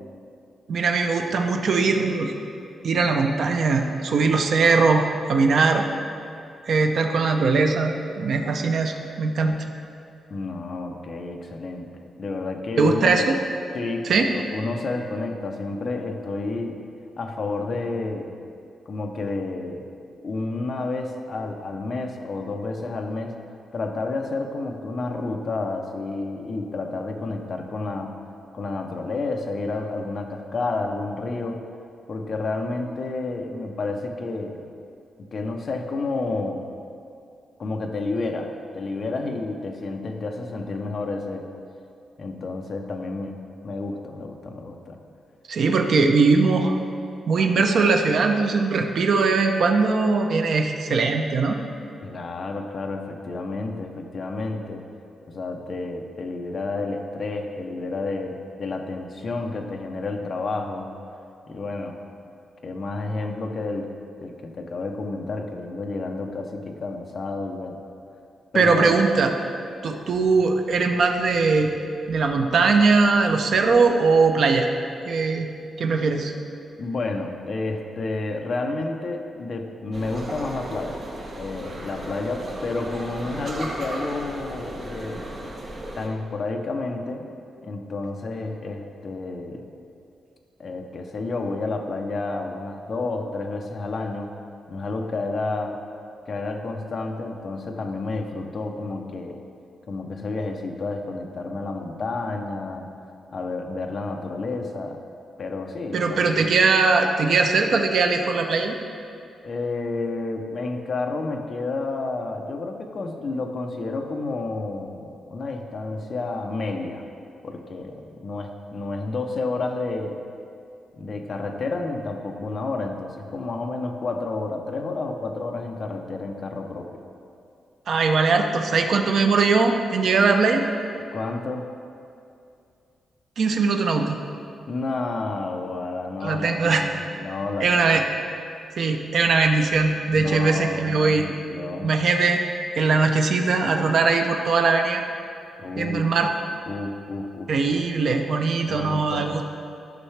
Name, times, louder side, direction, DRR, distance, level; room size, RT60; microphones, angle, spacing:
voice 1, 0.7-2.3 2.8-5.8 6.7-9.5 12.8-13.4 14.0-14.3 45.5-46.7 47.3-51.6 68.5-69.3 69.8-71.7 72.1-74.7 75.1-75.5 75.8-76.3 105.9-108.8 127.9-130.6 133.4-134.2 136.2-136.8 137.6-138.0 138.7-141.2 141.8-142.4 142.7-145.0 145.8-146.3 147.5-149.5, right 4 dB, 50° right, 4 dB, 0.5 m, -20 dB
voice 2, 10.3-11.9 12.2-13.2 13.7-16.8 17.2-18.3 18.9-19.9 20.2-23.4 23.7-28.1 28.5-31.6 32.1-34.6 35.2-36.6 37.6-41.5 42.2-43.4 43.6-45.0 52.0-54.8 55.3-60.9 61.5-62.0 62.6-63.9 64.2-67.8 68.5-69.0 76.8-81.0 81.3-85.4 86.0-87.3 87.6-89.7 90.6-94.3 94.7-95.8 96.3-99.4 99.9-102.9 103.3-105.0 105.4-106.5 109.4-117.0 117.4-120.1 120.9-126.9 131.1-131.6 134.7-138.0 140.1-141.9 145.6-146.1 146.7-147.8 148.7-149.5, left 3 dB, 35° left, 3 dB, 0.6 m, -30 dB
sound 1, 79.9-86.1, right 1 dB, 30° right, 0.9 m, -35 dB
11.5 x 5.5 x 3.3 m, 2.5 s
wide cardioid pair, 180°, 0 cm